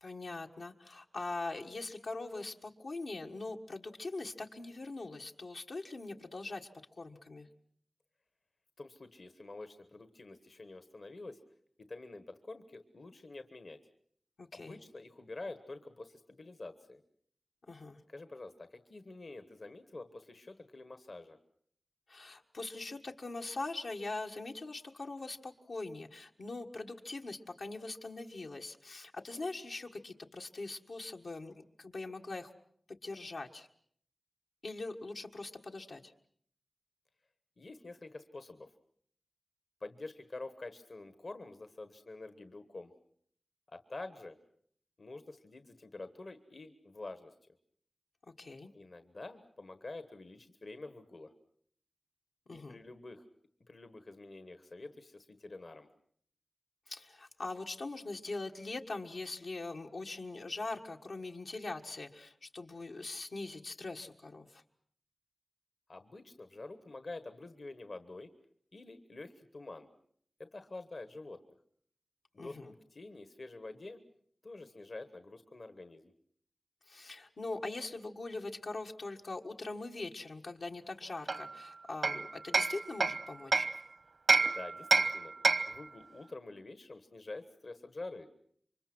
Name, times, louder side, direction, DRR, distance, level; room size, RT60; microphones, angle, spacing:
voice 1, 0.0-6.7 7.0-7.5 14.4-14.8 17.7-18.0 22.1-32.5 32.9-33.7 34.6-36.1 48.4-48.7 52.5-52.8 56.9-64.6 72.4-72.7 76.9-83.7, left 3 dB, 85° left, 2 dB, 1.6 m, -42 dB
voice 2, 8.8-11.4 11.9-13.8 14.5-17.0 18.1-21.4 37.6-38.7 39.8-42.9 43.7-44.4 45.0-47.3 48.7-51.3 52.5-53.2 53.7-55.9 65.9-68.3 68.7-69.9 70.4-71.4 72.3-72.6 72.9-74.0 74.4-76.1 84.4-85.3 85.7-88.3, left 2 dB, 65° left, 10 dB, 1.3 m, -47 dB
Hammer, 81.3-83.8 84.3-85.8, right 3 dB, 80° right, 1.0 m, -29 dB
28.0 x 24.5 x 6.1 m, 0.62 s
wide cardioid pair, 70°, 0 cm